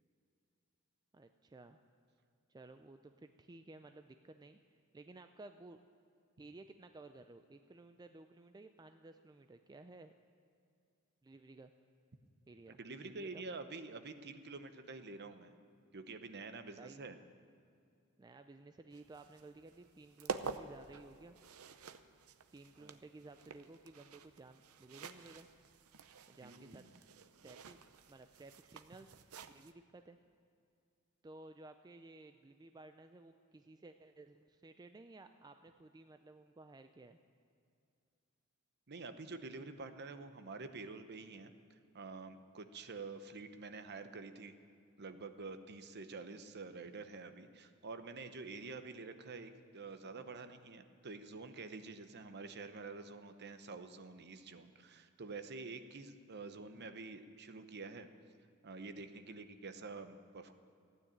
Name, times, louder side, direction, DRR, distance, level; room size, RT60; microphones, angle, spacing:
voice 1, 1.1-1.8 2.5-5.8 6.4-10.1 11.2-11.7 12.5-13.5 16.7-17.1 18.2-21.4 22.5-25.5 26.3-26.8 27.4-27.8 28.1-29.2 29.5-30.2 31.2-37.2, right 2 dB, 20° right, 8 dB, 0.4 m, -56 dB
voice 2, 12.7-15.5 15.9-17.2 22.8-23.0 26.4-26.9 38.9-44.5 45.0-58.1 58.6-60.5, right 3 dB, 50° right, 9 dB, 0.9 m, -48 dB
sound 1, 18.9-29.7, right 5 dB, 85° right, 0.7 m, -49 dB
15.0 x 9.6 x 8.6 m, 2.4 s
head